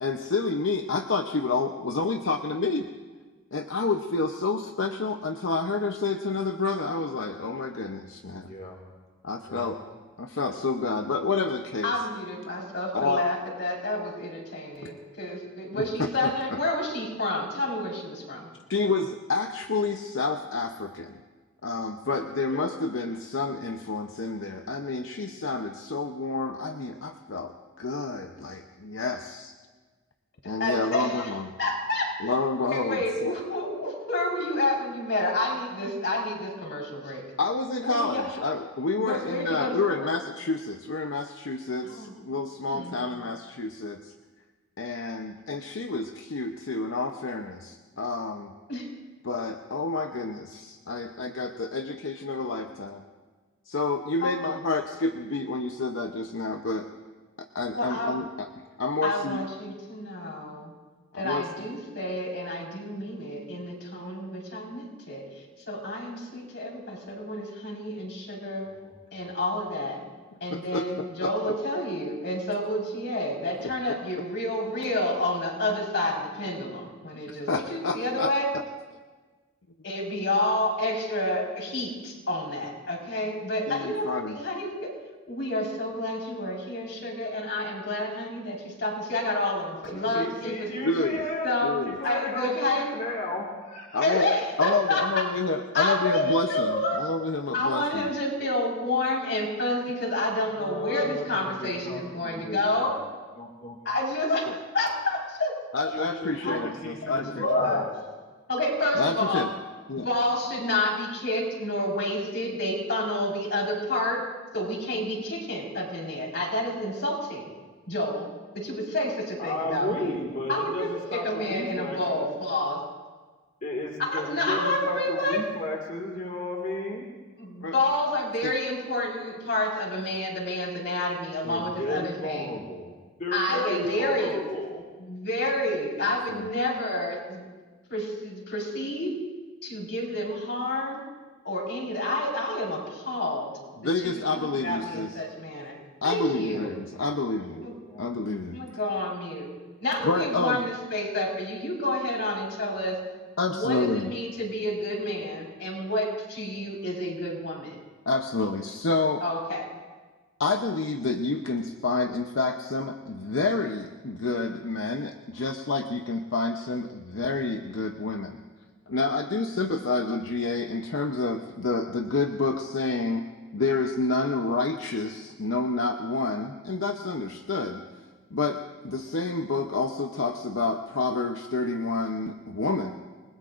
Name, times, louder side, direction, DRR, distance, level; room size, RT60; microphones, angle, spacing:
voice 1, 0.0-2.9 3.5-8.5 9.2-9.8 10.2-11.9 12.9-13.3 15.7-16.6 18.7-21.1 21.6-27.5 27.8-29.5 30.4-31.5 32.2-33.3 37.4-44.1 44.8-48.5 49.2-53.0 53.7-56.8 57.5-58.5 58.8-59.4 61.1-61.7 70.5-71.6 73.6-74.0 77.1-78.3 83.7-84.4 90.8-91.2 91.6-92.0 93.9-94.3 94.6-98.1 104.5-104.6 105.7-107.7 108.9-109.5 109.9-110.1 127.6-127.7 128.4-128.5 136.0-136.5 143.8-145.2 146.0-147.6 148.0-148.6 150.0-150.6 153.4-154.1 158.1-159.2 160.4-168.4 168.9-173.3 173.5-177.8 178.3-182.9, left 3 dB, 80° left, 4 dB, 0.8 m, -29 dB
voice 2, 8.4-8.8 9.5-9.7 68.8-69.3 89.9-91.6 91.8-94.0 94.4-94.7 100.5-103.0 103.4-103.8 105.9-107.9 119.4-122.2 123.6-127.0 131.4-132.9 133.2-134.8 146.5-147.5 147.9-148.3, left 2 dB, 40° left, 0 dB, 2.1 m, -34 dB
voice 3, 11.8-18.5 22.5-22.6 30.6-31.3 31.6-32.2 32.7-37.2 37.8-38.2 39.0-40.1 41.8-42.1 42.6-42.9 48.7-48.9 54.2-54.3 57.7-58.1 59.0-60.7 61.1-65.3 65.7-68.7 69.1-70.0 70.4-78.5 79.8-84.9 85.3-90.7 91.4-91.8 92.0-92.9 94.0-95.3 95.7-97.0 97.5-103.0 103.8-105.5 106.4-106.6 107.0-107.8 108.5-109.5 110.0-114.2 114.5-117.5 117.9-118.3 118.5-120.1 120.5-122.8 124.0-125.4 127.4-132.5 133.3-134.4 135.0-137.5 137.9-139.1 139.6-141.0 141.4-143.5 143.8-145.8 146.0-146.7 147.5-147.7 148.5-149.5 149.8-153.0 153.5-157.8 159.2-159.7, left 1 dB, 65° left, -1 dB, 4.5 m, -29 dB
28.5 x 20.0 x 2.5 m, 1.4 s
head